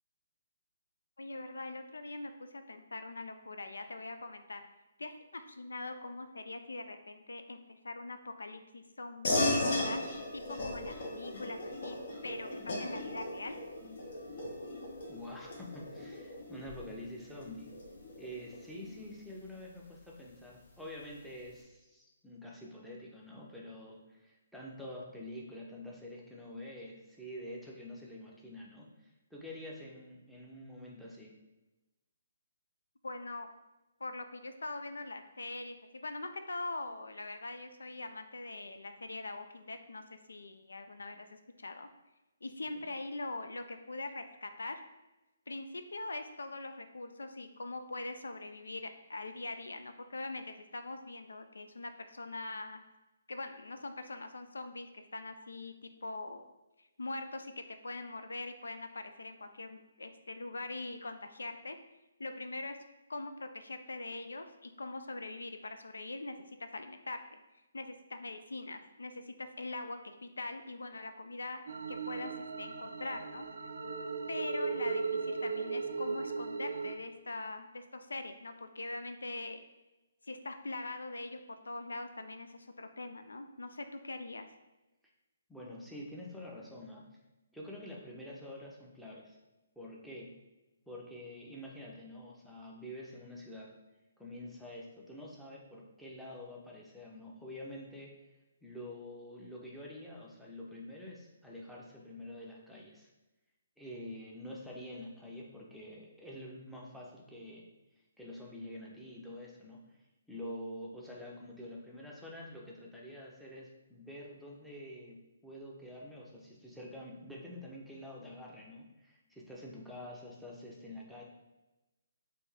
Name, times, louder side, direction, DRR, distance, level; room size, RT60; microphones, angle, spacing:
voice 1, 1.2-4.6 5.0-10.0 10.3-12.0 12.2-13.6 33.0-33.5 34.0-40.0 40.3-41.9 42.4-44.8 45.5-52.8 53.3-56.5 56.8-61.8 62.2-62.8 63.1-67.4 67.7-71.6 71.9-72.3 72.6-73.5 74.3-79.6 80.2-84.5, left 2 dB, 75° left, 8 dB, 0.3 m, -42 dB
sound 1, 9.2-19.1, left 2 dB, 50° left, 0.8 m, -37 dB
voice 2, 15.1-17.7 18.2-31.4 42.7-42.9 85.5-87.1 87.5-89.4 89.8-90.3 90.9-93.7 94.2-98.2 98.6-103.1 103.8-107.7 108.2-110.0 110.3-121.2, left 1 dB, ahead, -4 dB, 0.7 m, -47 dB
sound 2, 71.7-76.9, right 4 dB, 65° right, 0.4 m, -37 dB
4.3 x 2.6 x 3.4 m, 1.0 s
figure-of-eight pair, 135°, 0 cm